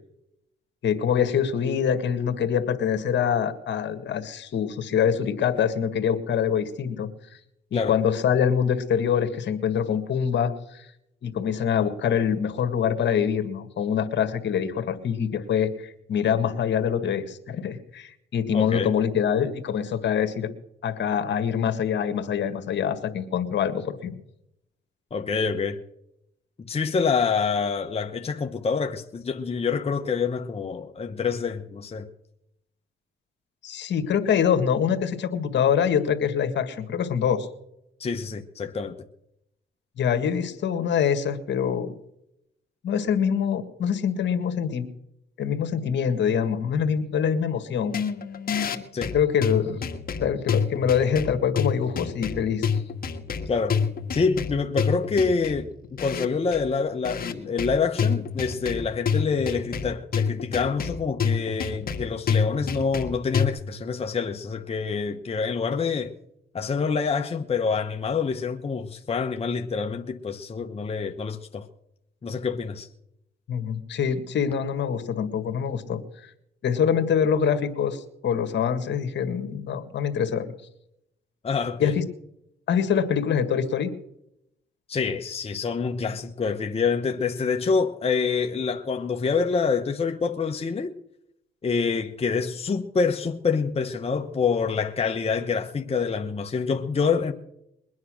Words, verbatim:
que cómo había sido su vida, que él no quería pertenecer a, a, a su sociedad de suricatas, sino quería buscar algo distinto. Y Claro. cuando sale al mundo exterior es que se encuentra con Pumba y comienzan a buscar el mejor lugar para vivir, ¿no? Con una frase que le dijo Rafiki que fue, mira más allá de lo que ves. Y Timón lo tomó Ok. literal y comenzó a decir acá, a ir más allá y más allá y más allá hasta que encontró algo por fin. Ok, ok. ¿Sí viste la, la hecha computadora? Que es- yo, yo, yo recuerdo que había una como en tres D, no sé. Sí, creo que hay dos, ¿no? Una que es hecha a computadora y otra que es live action. Creo que son dos. Sí, sí, sí, exactamente. Ya, yo he visto una de esas, pero no es el mismo, no se siente el mismo senti- el mismo sentimiento, digamos, no es la misma, no es la misma emoción. Sí, Creo que, el- tal- que, lo- que me lo dejen tal cual como dibujos y feliz. claro. Sí, me, me acuerdo que cuando salió la, de la- la- el live action, este, la gente le, le, crita- le criticaba mucho como que, que los leones no, no tenían expresiones faciales. O sea, que, que en lugar de hacerlo live action, pero animado, lo hicieron como si fueran animal literalmente y pues eso no, le, no les gustó. No sé qué opinas. Ujú. Sí, sí, no, no me gusta tampoco, no me gustó. De solamente ver los gráficos o los avances, dije, no, no me interesa verlos. Ah, ok. ¿Y has visto, has visto las películas de Toy Story? Sí, sí, son un clásico, definitivamente. Este, de hecho, eh, la- cuando fui a ver la de Toy Story cuatro al cine, eh, quedé súper, súper impresionado por la calidad gráfica de la animación. Yo, yo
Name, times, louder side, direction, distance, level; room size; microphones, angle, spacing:
voice 1, 0.8-7.1 7.7-10.9 11.2-20.5 20.8-24.2 33.6-37.5 40.0-41.9 42.8-44.9 45.4-48.0 49.1-49.8 50.2-52.6 73.5-76.0 76.6-80.4 81.8-82.0 82.7-83.9, left 7 dB, 65° left, 1.8 m, -25 dB
voice 2, 18.5-18.9 25.1-25.8 26.6-32.1 38.0-39.0 48.9-49.1 53.5-53.8 54.1-55.7 56.0-66.1 66.5-71.7 72.2-72.9 81.4-81.9 84.9-90.9 91.6-97.3, left 5 dB, 30° left, 1.0 m, -26 dB
sound 1, 47.9-63.5, left 6 dB, 50° left, 1.7 m, -28 dB
22.0 x 9.6 x 6.3 m
cardioid pair, 90°, 20 cm